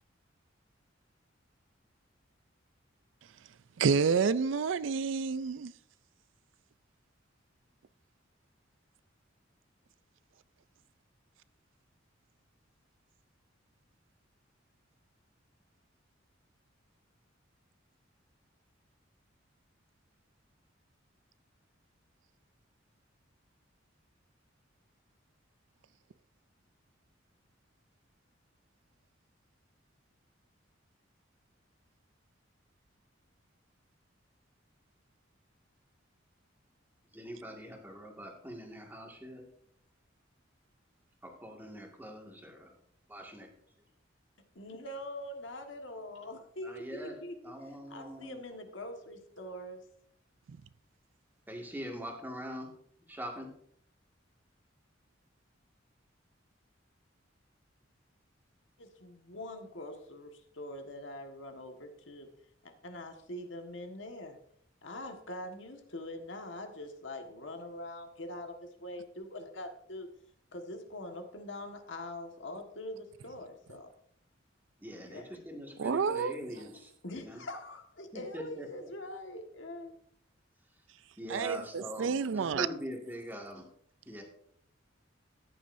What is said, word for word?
Good morning. Does anybody have a robot cleaning their house yet? Or folding their clothes or washing their dishes? No, not at all. Not yet? Oh. I see them in the grocery stores. Okay, you see them walking around shopping? Just one grocery store that I run over to, and I see them in there. I've gotten used to it now. I just like run around, get out of his way, do what I got to do, because it's going up and down the aisles all through the store. So yeah, they're just getting us ready for the aliens. You know? The aliens, right, right. Yeah, I ain't so seen one. It's going to be a big, um, yeah.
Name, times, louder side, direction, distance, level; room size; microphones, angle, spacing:
voice 1, 3.8-5.7 50.5-50.6 75.8-76.3 81.3-82.7, right 5 dB, 75° right, 0.4 m, -29 dB
voice 2, 37.1-39.5 41.2-42.7 43.1-43.5 46.6-48.4 51.5-52.7 53.1-53.5 74.8-77.4 78.1-78.9 80.7-80.8 81.2-83.7 84.1-84.2, equal, 10° right, 1.9 m, -43 dB
voice 3, 44.6-47.4 47.9-49.8 58.8-62.3 62.6-64.4 64.8-70.1 70.5-73.9 75.0-75.3 77.0-80.0, left 1 dB, 70° left, 1.6 m, -43 dB
14.0 x 10.5 x 2.6 m
head